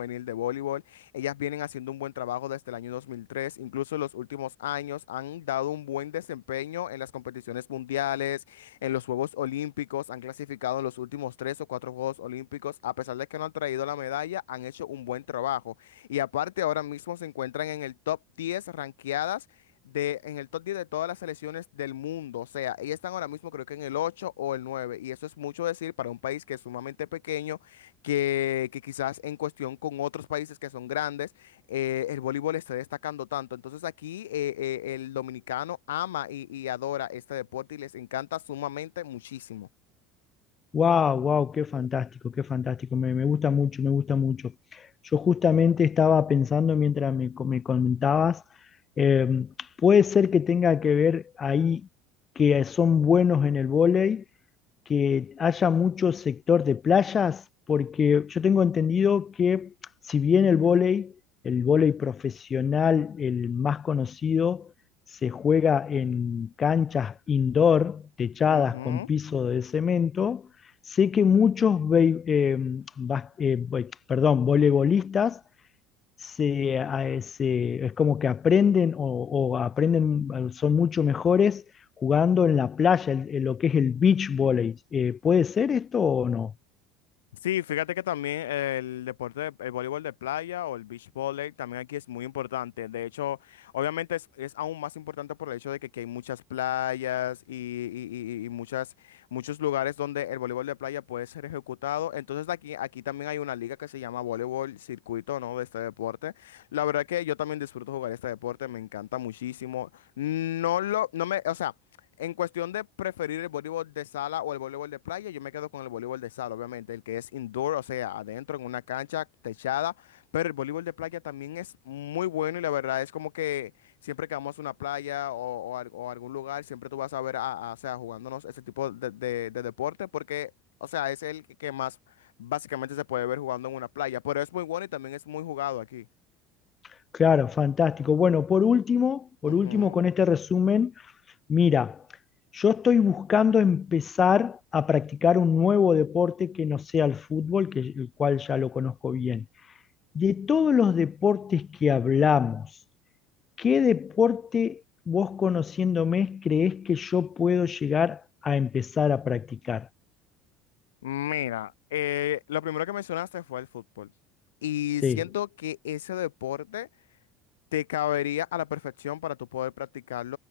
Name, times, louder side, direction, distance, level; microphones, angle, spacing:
voice 1, 0.0-19.4 19.9-39.7 68.5-69.1 87.4-111.7 112.2-123.7 124.0-130.5 130.8-132.0 132.4-136.1 139.4-140.0 161.0-164.1 164.6-166.9 167.7-170.4, left 13 dB, 75° left, 3.8 m, -32 dB
voice 2, 40.7-48.4 49.0-49.5 49.8-51.9 52.3-54.2 54.9-59.7 60.1-61.1 61.4-64.7 65.2-70.4 70.9-75.4 76.2-81.6 82.0-86.5 137.1-140.9 141.5-142.0 142.5-149.4 150.1-152.7 153.6-154.8 155.1-159.9 165.0-165.2, left 7 dB, 35° left, 3.2 m, -23 dB
figure-of-eight pair, 70°, 0 cm